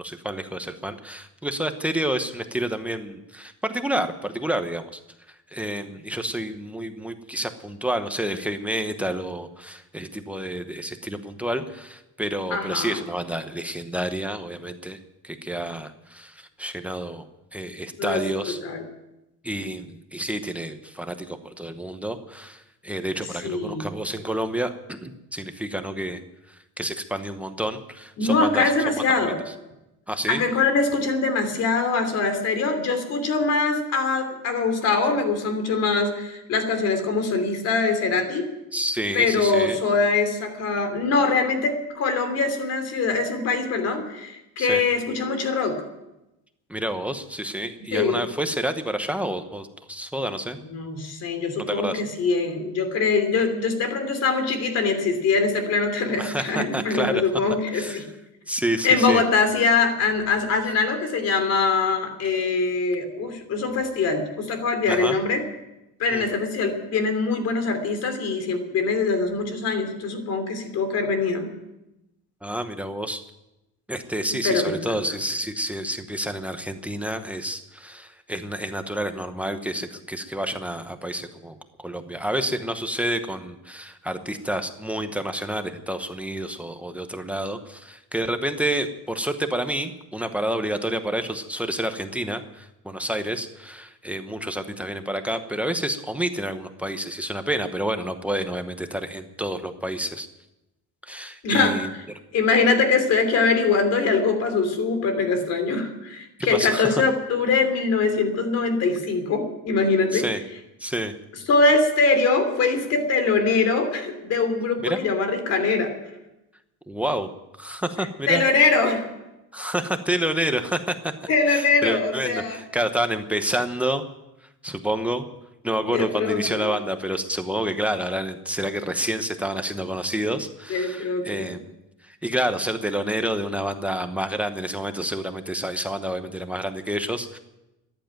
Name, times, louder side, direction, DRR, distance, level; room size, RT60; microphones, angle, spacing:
voice 1, 0.0-5.0 5.3-15.0 15.2-17.3 17.5-18.6 19.4-26.2 26.5-28.7 29.2-29.4 30.1-30.4 38.7-39.8 44.6-44.8 46.7-50.6 51.6-52.0 56.2-57.2 57.7-58.0 58.5-59.2 64.9-65.2 66.1-66.3 72.4-73.2 73.9-100.3 101.0-101.9 106.5-107.0 110.1-110.4 110.8-111.1 114.8-115.0 116.9-117.3 117.6-118.4 119.5-124.0 124.6-125.3 125.6-131.7 132.0-137.4, right 1 dB, 5° right, 7 dB, 0.9 m, -29 dB
voice 2, 12.5-13.0 18.0-18.2 18.6-18.8 23.4-23.9 28.2-29.4 30.3-38.5 39.1-45.8 47.9-48.2 50.7-58.0 58.8-65.4 66.0-71.5 74.4-75.0 101.4-101.8 102.3-110.2 111.5-115.9 118.3-119.1 121.3-122.6 125.8-126.7 130.7-131.5, left 4 dB, 50° left, 8 dB, 3.1 m, -23 dB
14.0 x 10.5 x 9.1 m, 0.93 s
cardioid pair, 150°, 33 cm